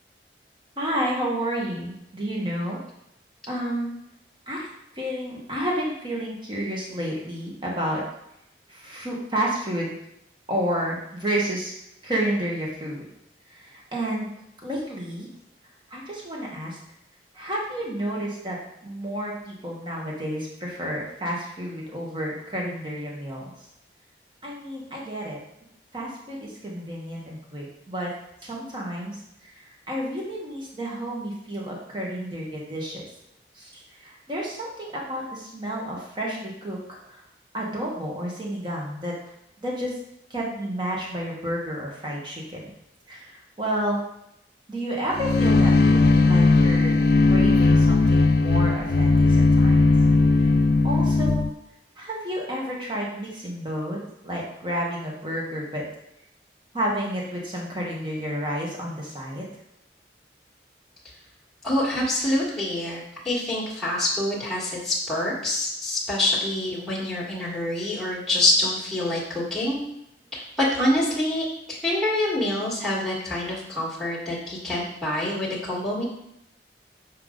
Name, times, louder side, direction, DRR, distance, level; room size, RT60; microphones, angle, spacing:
voice 1, 0.8-2.8 3.5-3.9 4.5-4.7 4.9-8.0 8.7-10.0 10.5-11.7 12.0-13.0 13.5-14.3 14.6-15.3 15.9-16.8 17.3-18.6 18.8-23.5 24.4-25.4 25.9-28.1 28.4-29.2 29.4-33.0 33.5-33.7 34.0-37.2 37.5-39.2 39.6-39.9 40.3-42.6 43.1-44.0 44.7-49.9 50.8-51.5 52.0-55.8 56.7-59.6, equal, 25° right, -3 dB, 1.5 m, -30 dB
sound 1, 45.1-51.5, left 3 dB, 60° left, 0.4 m, -18 dB
voice 2, 61.6-69.8 70.3-76.0, left 1 dB, ahead, -8 dB, 2.0 m, -26 dB
7.0 x 4.7 x 3.9 m, 0.79 s
head